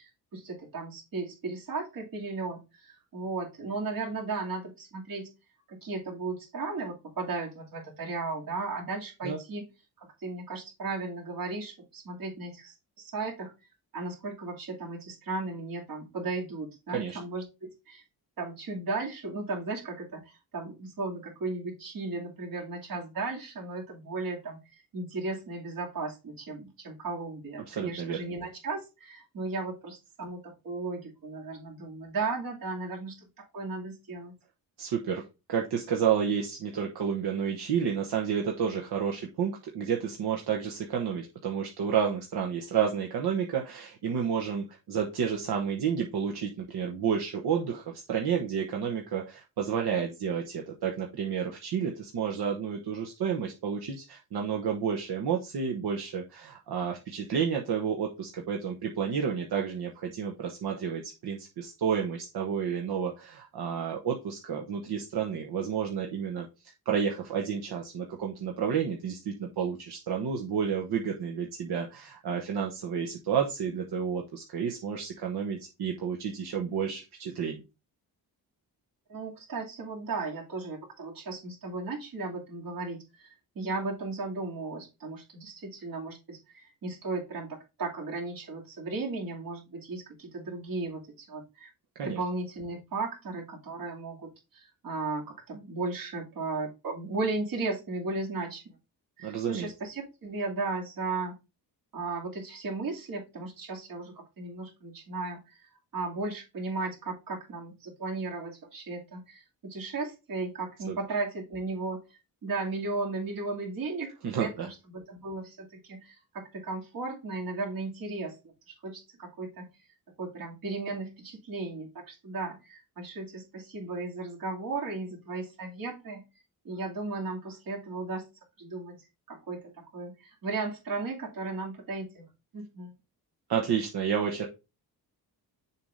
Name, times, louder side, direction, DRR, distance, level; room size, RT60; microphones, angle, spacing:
voice 1, 0.3-5.3 5.7-9.7 10.0-13.5 13.9-18.0 18.4-34.3 79.1-83.3 83.5-91.7 92.0-98.7 99.2-101.4 101.9-105.6 105.9-118.4 118.7-119.7 120.2-126.2 126.6-128.3 128.6-129.0 129.3-132.2 132.5-132.9, right 3 dB, 60° right, -1 dB, 2.5 m, -36 dB
voice 2, 27.7-28.3 34.8-66.5 66.9-77.6 92.0-92.2 99.2-99.7 110.9-111.0 114.2-114.7 133.5-134.4, right 7 dB, 80° right, 1 dB, 1.1 m, -30 dB
6.9 x 2.9 x 4.9 m, 0.27 s
wide cardioid pair, 140°, 39 cm